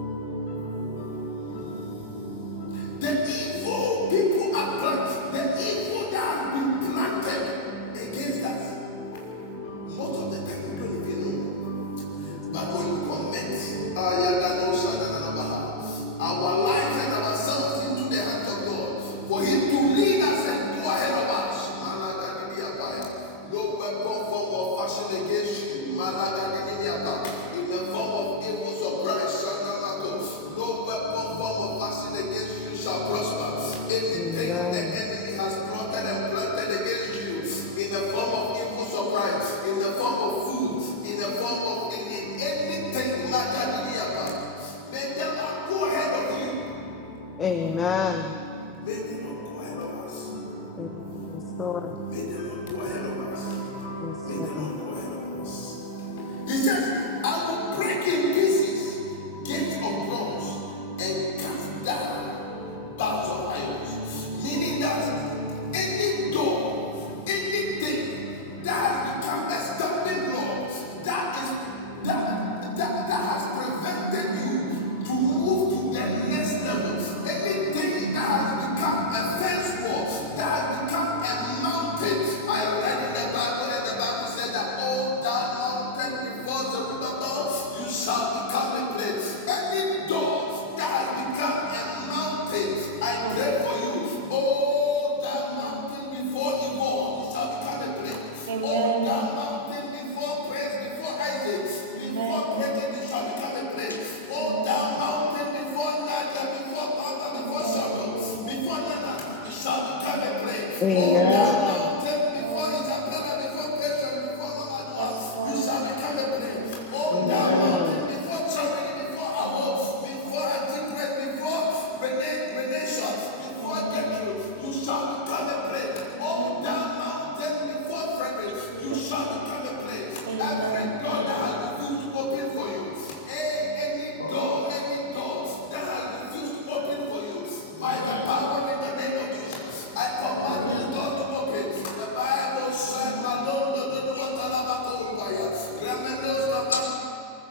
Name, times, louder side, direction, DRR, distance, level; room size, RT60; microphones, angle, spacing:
voice 1, 3.7-4.9 5.3-5.7 6.1-6.6 6.9-7.4 8.2-8.3 12.5-12.8 13.3-13.4 14.0-14.9 16.2-17.3 18.1-18.2 18.7-18.8 19.3-20.5 20.8-21.4 22.0-22.1 22.8-22.9 23.6-24.6 25.3-25.4 26.0-26.5 26.8-27.2 27.9-28.0 29.0-29.1 29.6-29.9 30.6-31.5 32.1-32.2 32.9-33.5 33.9-34.0 35.4-36.9 38.1-38.4 39.1-39.3 39.8-40.3 41.4-41.7 42.4-42.5 43.3-43.7 43.9-44.3 44.9-45.3 45.7-46.2 56.5-56.8 57.2-57.4 57.8-58.5 59.5-59.6 61.0-61.1 63.0-63.1 64.4-65.0 65.7-66.6 67.3-67.4 67.8-67.9 68.7-68.9 69.3-70.4 71.1-71.2 72.1-72.2 72.8-73.2 74.4-74.5 75.1-75.6 75.9-76.0 76.3-76.7 77.5-77.9 78.2-78.4 78.8-79.5 79.8-80.0 80.4-80.6 80.9-81.3 81.6-82.1 82.5-83.5 84.0-84.1 84.4-85.0 85.2-85.7 86.5-86.6 87.0-87.4 88.1-88.2 88.5-88.6 89.0-89.1 89.5-89.8 90.1-90.3 90.8-91.0 91.4-91.8 92.1-92.3 92.5-92.6 93.0-93.5 94.3-95.4 96.4-96.5 96.8-97.0 97.3-97.4 98.6-99.2 100.2-100.6 101.0-101.3 102.3-102.4 103.1-103.2 104.3-105.2 105.8-106.4 106.7-106.8 107.5-107.6 108.7-108.8 109.6-109.8 110.0-110.1 111.0-112.1 112.5-113.2 113.6-113.9 115.0-115.1 115.7-116.1 116.9-117.8 118.3-118.7 119.4-119.7 120.3-120.6 121.0-121.1 121.4-121.6 122.2-122.3 122.7-123.1 123.9-124.0 124.9-125.0 125.3-125.4 126.2-126.4 126.6-126.7 127.0-127.1 127.4-127.5 127.9-128.3 129.1-129.2 130.4-130.5 131.0-131.5 132.1-132.2 133.3-133.5 134.3-134.8 135.2-135.3 135.9-136.0 136.7-136.8 137.8-138.0 138.3-138.4 139.0-139.1 140.0-140.6 141.0-141.1 142.2-142.7 142.9-143.6 144.4-144.6 145.3-145.4 145.8-145.9 146.2-146.8, left 3 dB, 55° left, -2 dB, 5.8 m, -26 dB
voice 2, 34.1-35.0 47.4-48.3 50.8-52.0 54.0-54.8 110.8-111.9 117.1-118.0, left 6 dB, 20° left, 7 dB, 1.0 m, -27 dB
sound 1, 72.0-80.0, right 1 dB, 85° right, 3.6 m, -34 dB
voice 3, 98.5-99.2 101.9-102.7 104.4-104.8 107.3-108.6 109.3-109.7 110.0-110.2 112.3-112.7 114.9-115.7 116.4-116.8 119.4-119.9 120.2-120.3 123.6-124.2 126.1-126.8 128.7-129.0 129.3-129.4 130.2-130.9 143.0-143.3, right 4 dB, 55° right, 0 dB, 3.3 m, -32 dB
voice 4, 105.0-105.4 110.9-111.7 115.8-116.2 116.8-118.1 131.0-131.6 134.2-134.7 137.3-137.4 137.8-138.3 139.7-139.8 140.3-141.2 144.1-144.3 145.0-145.1 146.7-146.8, left 2 dB, 75° left, 3 dB, 2.2 m, -29 dB
23.0 x 15.5 x 7.6 m, 2.6 s
figure-of-eight pair, 90°, 0 cm